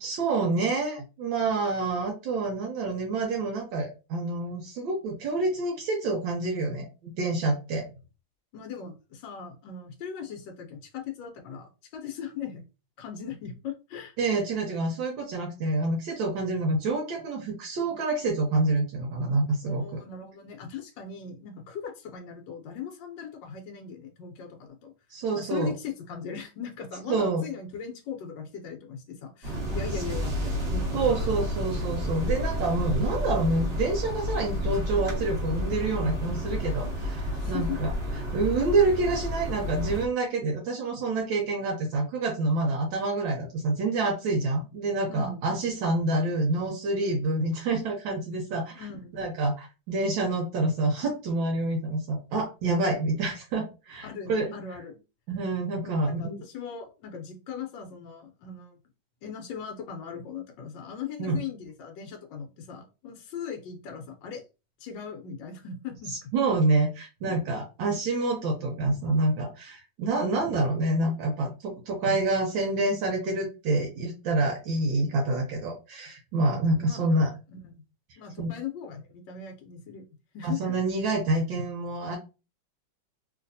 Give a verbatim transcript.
そうね。まあ、あとはなんだろうね。まあ、でもなんか、あの、すごく強烈に季節を感じるよね、電車って。まあでもさ、あの、一人暮らししてた時は地下鉄だったから、地下鉄はね、感じないよ。いやいや、違う違う。そういうことじゃなくて、あの、季節を感じるのが乗客の服装から季節を感じるっていうのかな、なんかすごく。おー、なるほどね。あ、確かになんかくがつとかになると誰もサンダルとか履いてないんだよね。東京とかだと。そうあ、それで季そう。節感じる。なんかさ、まだ暑いのそう。にトレンチコートとか着てたりとかしてさ、いやいやいやいや、みたいな。そうそうそうそうそう。で、なんかもう、なんだろうね。電車がさらに同調圧力を生んでるような気もするけど、なんか、生んでる気がしないなんか自分だけで、私もそんな経験があってさ、くがつのまだ頭ぐらいだとさ、全然暑いじゃん。で、なんか、うん、足サンダル、ノースリーブみたいな感じでさ、うん。なんか、電車乗ったらさ、はっと周りを見たらさ、あ、やばい、みたいな。あるね、これ、あるある。うん、なんか、なんか私も、なんか実家がさ、その、あの、江ノ島とかのある方だったからさ、あの辺の雰うん。囲気でさ、電車とか乗ってさ、数駅行ったらさ、あれ違うみたいな。なんか、もうね、なんか、足元とかさ、なんか、な、なんだろうね。なんかやっぱ都、都会が洗練されてるって言ったらいい言い方だけど、まあなんかまあ、そんな、うん。まあ、都会の方がね、見た目は気にするよね。まあそんな苦い体験もあ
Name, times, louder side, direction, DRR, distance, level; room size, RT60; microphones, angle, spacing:
voice 1, 0.0-7.9 14.2-19.8 25.1-25.7 27.1-27.4 30.9-37.9 38.3-48.9 49.2-54.5 55.3-56.3 61.2-61.4 66.1-77.3 78.4-78.5 80.4-82.2, right 2 dB, 80° right, 0 dB, 1.4 m, -27 dB
voice 2, 8.5-12.6 13.0-14.2 19.6-24.9 25.3-31.3 37.4-37.8 45.1-45.5 48.7-49.2 54.0-55.0 55.8-58.8 59.2-64.4 64.8-66.3 67.3-67.4 76.3-77.1 77.5-77.7 78.2-80.0 80.3-80.6, left 6 dB, 75° left, 3 dB, 1.2 m, -39 dB
sound 1, 29.4-40.1, equal, 40° right, 1.1 m, -30 dB
3.2 x 2.8 x 2.6 m, 0.30 s
omnidirectional pair, 2.1 m